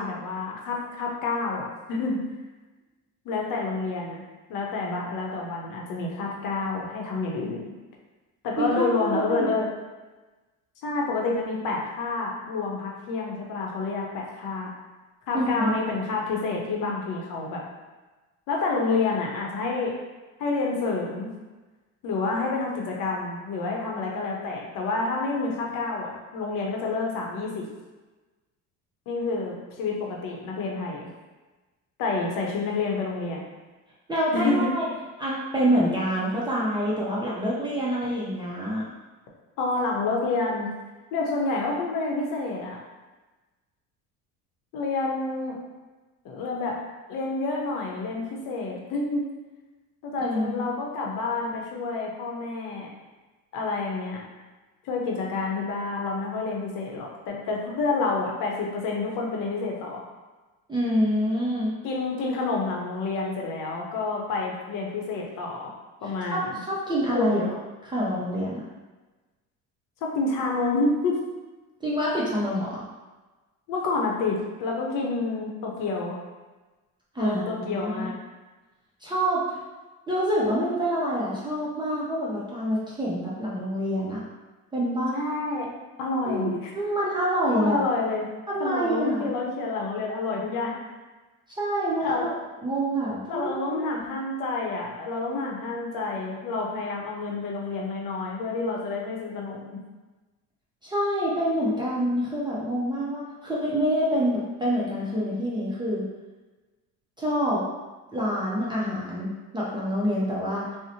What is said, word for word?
แบบว่าคาบคาบเก้าอ่ะแล้วแต่โรงเรียนแล้วแต่วันแล้วแต่วันอาจจะมีคาบเก้าให้ทำอย่างอื่นแต่ก็โดยรวมแล้วเลิศใช่ปกติมันมีแปดคาบรวมพักเที่ยงใช่ปะล่ะเขาเรียกแปดคาบคาบเก้านี่เป็นคาบพิเศษที่บางทีเขาแบบ แล้วแต่โรงเรียนอ่ะอาจจะให้ให้เรียนเสริมหรือว่าให้ไปทำกิจกรรมหรือว่าให้ทำอะไรก็แล้วแต่ แต่ว่าถ้าไม่มีคาบเก้าอ่ะโรงเรียนก็จะเลิกสามยี่สิบนี่คือชีวิตปกตินักเรียนไทยใส่ใส่ชุดนักเรียนไปโรงเรียน แล้วถ้าเราอ่ะเป็นเหมือนกันเข้าใจแต่ว่าหลังเลิกเรียนอะไรอย่างเงี้ยพอหลังเลิกเรียนเด็กส่วนใหญ่ก็คงไปเรียนพิเศษอะเรียนเรียนแบบเรียนเยอะหน่อยเรียนพิเศษก็แต่อืจริงๆเราก็มกลับบ้านไปช่วยพ่อแม่อะไรอย่างเงี้ยช่วยกิจการที่บ้านเราไม่ค่อยเรียนพิเศษหรอกแต่แต่เพื่อนเราอะแปดสิบเปอร์เซ็นต์ทุกคนไปเรียนพิเศษต่อ อืมกินกินขนมหลังโรงเรียนเสร็จแล้วก็ไปเรียนพิเศษต่อประมาณชอบชอบกินอะไรเหรอขนมโรงเรียนอะชอบกินชานม จริงว่าติดชานมเหรอเมื่อก่อนอะติดแล้วก็กินโตเกียวอ่เลิฟโตเกียวมาากชอบรู้สึกว่ามันเป็นอะไรอะชอบมากเพราะแบบการรถเข็นแบบหลังโรงเรียนอะเป็นปะใช่อร่ออืยมมันอร่อยโคตรแบบอร่อยเลยทำขไมนมอะที่รถเขียนหลังโรงเรียนอร่อยทุกอย่างใช่มันแต่ก็แบบงงอะแต่ทำไมเราต้องหักห้ามใจอ่ะเราต้องหักห้ามใจเราพยายามเอาเงินไปโรงเรียนน้อยๆเพื่อที่เราจะได้ไม่ซื้อขนมใช่เป็นเหมือนกันคือแบบงงมากว่าคือไม่ไม่ได้เป็นแบบเป็นเหมือนกันคือในที่นี้คือชอบร้านอาหารแบบหลังโรงเรียนแต่ว่า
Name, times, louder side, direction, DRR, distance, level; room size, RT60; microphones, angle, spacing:
voice 1, 0.0-2.2 3.2-4.2 4.5-7.7 8.4-9.7 10.8-14.7 15.3-17.6 18.5-20.0 20.4-21.3 22.0-27.7 29.1-31.1 32.0-33.4 34.3-34.7 39.6-40.7 41.1-42.8 44.7-45.6 46.2-46.8 47.1-49.3 50.0-52.9 53.5-54.2 54.8-60.1 61.8-65.8 66.0-66.5 67.1-67.5 70.0-71.2 73.7-76.2 77.2-78.2 85.1-85.7 86.0-86.6 87.5-88.3 88.6-90.8 92.0-92.3 93.3-99.6, left 3 dB, 65° left, -1 dB, 0.7 m, -28 dB
voice 2, 8.6-9.5 15.3-15.7 34.1-34.8 35.2-38.8 50.2-50.7 60.7-61.7 66.0-67.5 67.8-68.6 71.8-72.8 77.1-78.1 79.0-79.6 80.1-84.2 84.7-85.2 86.2-87.8 88.5-89.3 91.6-92.3 92.6-94.1 100.8-106.1 107.2-107.6 108.1-110.8, equal, 15° right, -7 dB, 0.5 m, -26 dB
2.7 x 2.0 x 2.6 m, 1.2 s
cardioid pair, 110°, 35 cm